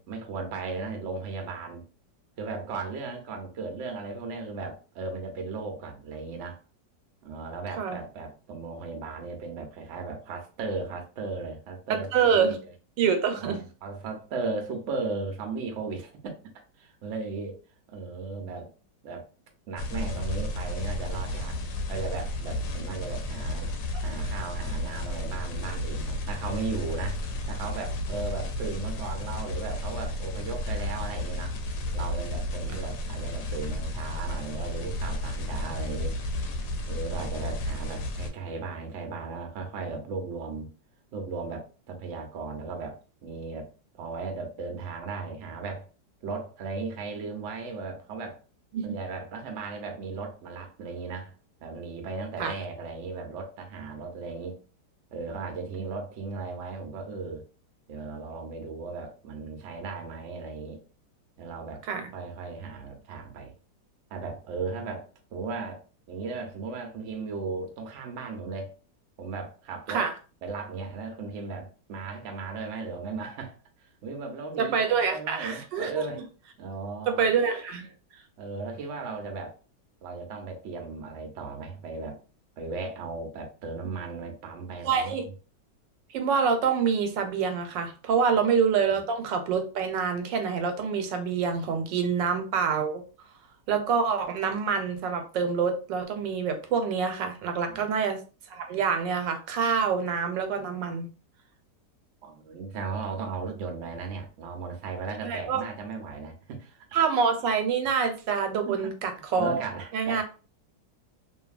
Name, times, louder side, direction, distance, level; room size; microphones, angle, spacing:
voice 1, 0.0-1.8 2.4-6.6 7.2-12.6 13.3-16.4 16.8-17.6 17.9-18.7 19.0-19.3 19.7-21.6 21.9-23.7 24.0-27.2 27.5-31.6 31.9-36.2 36.9-40.7 41.1-43.7 44.0-45.9 46.2-48.4 48.8-51.3 51.6-54.6 55.1-57.4 57.9-60.8 61.4-61.8 62.1-63.5 64.1-65.8 66.1-68.7 69.2-70.1 70.4-73.5 74.0-76.3 76.6-77.4 78.4-79.5 80.0-82.2 82.6-85.3 88.3-88.4 88.9-89.0 97.7-97.9 99.8-99.9 102.2-106.9 108.6-108.8 109.1-110.2, right 4 dB, 60° right, 0.8 m, -36 dB
voice 2, 11.9-12.6 13.0-13.6 18.4-18.5 48.7-48.9 52.4-52.5 61.9-62.0 69.9-70.1 74.6-76.0 77.1-77.8 84.8-85.2 86.1-93.0 93.7-98.2 98.5-101.1 105.2-105.6 106.9-109.6 109.9-110.2, right 6 dB, 85° right, 1.3 m, -26 dB
sound 1, 19.8-38.3, left 1 dB, 70° left, 1.0 m, -32 dB
2.7 x 2.7 x 2.3 m
omnidirectional pair, 1.9 m